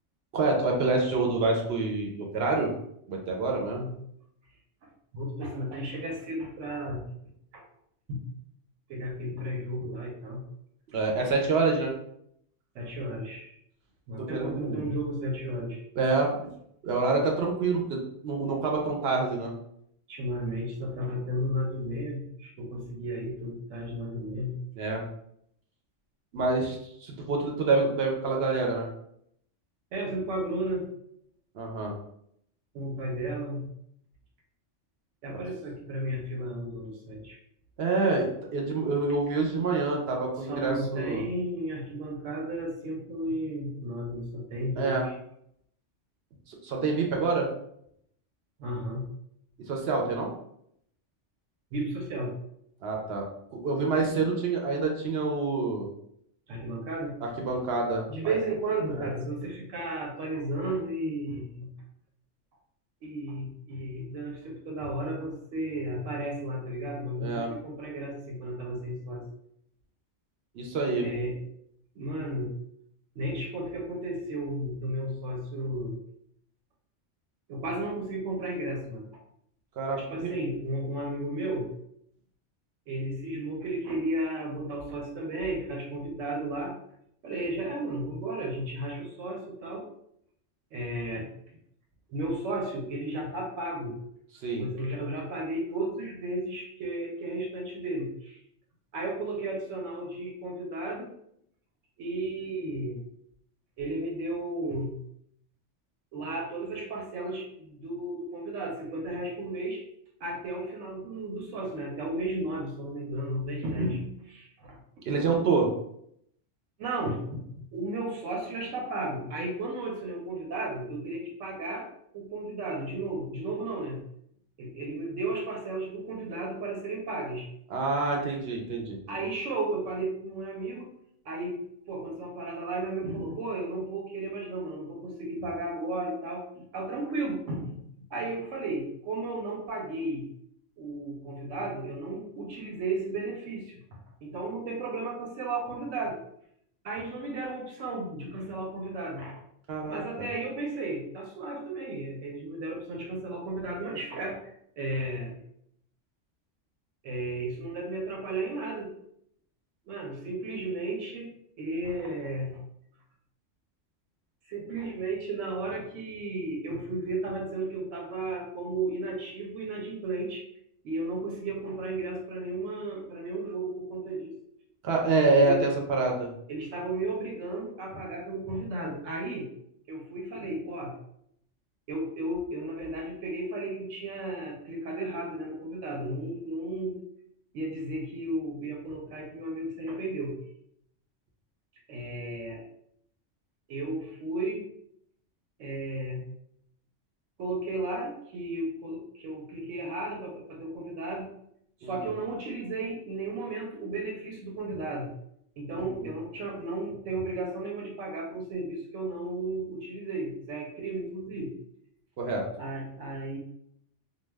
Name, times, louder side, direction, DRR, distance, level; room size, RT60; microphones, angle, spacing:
voice 1, 0.3-2.7 3.1-3.8 10.9-11.9 14.2-14.9 16.0-16.5 16.8-19.5 24.8-25.0 26.3-28.9 31.5-31.9 35.3-35.4 37.8-41.2 44.8-45.0 46.5-47.5 49.7-50.3 52.8-55.9 57.2-58.4 58.9-59.1 67.2-67.5 70.5-71.1 79.8-80.3 94.4-94.7 115.0-115.7 127.7-129.0 149.7-150.3 174.8-176.3 201.8-202.1 205.8-206.1 212.2-212.5, right 3 dB, 65° right, 1 dB, 0.7 m, -27 dB
voice 2, 3.6-4.0 5.1-7.1 7.5-7.6 8.1-8.3 8.9-10.4 12.7-13.6 14.1-15.8 20.1-24.6 29.9-30.9 32.7-33.7 35.2-37.4 40.5-45.2 48.6-49.1 51.7-52.3 56.5-57.2 58.1-61.7 63.0-69.2 71.0-71.4 72.0-72.5 73.2-76.0 77.5-79.1 80.0-81.7 82.9-86.7 87.2-89.8 90.7-91.3 92.1-94.0 94.5-98.4 98.9-101.1 102.0-103.0 103.8-105.0 106.1-109.8 110.2-114.8 116.8-121.9 122.1-124.0 124.6-127.5 129.1-130.9 131.2-140.3 140.8-146.2 146.8-149.4 149.9-155.4 157.0-158.9 159.9-161.3 161.6-162.6 164.5-170.5 170.8-174.3 175.2-175.6 176.5-179.5 179.9-181.0 181.9-187.0 187.5-190.4 191.9-192.6 193.7-194.6 195.6-196.2 197.4-201.3 201.8-205.1 205.6-211.5 212.6-213.4, right 2 dB, 85° right, 0 dB, 1.0 m, -34 dB
2.2 x 2.2 x 3.2 m, 0.72 s
omnidirectional pair, 1.3 m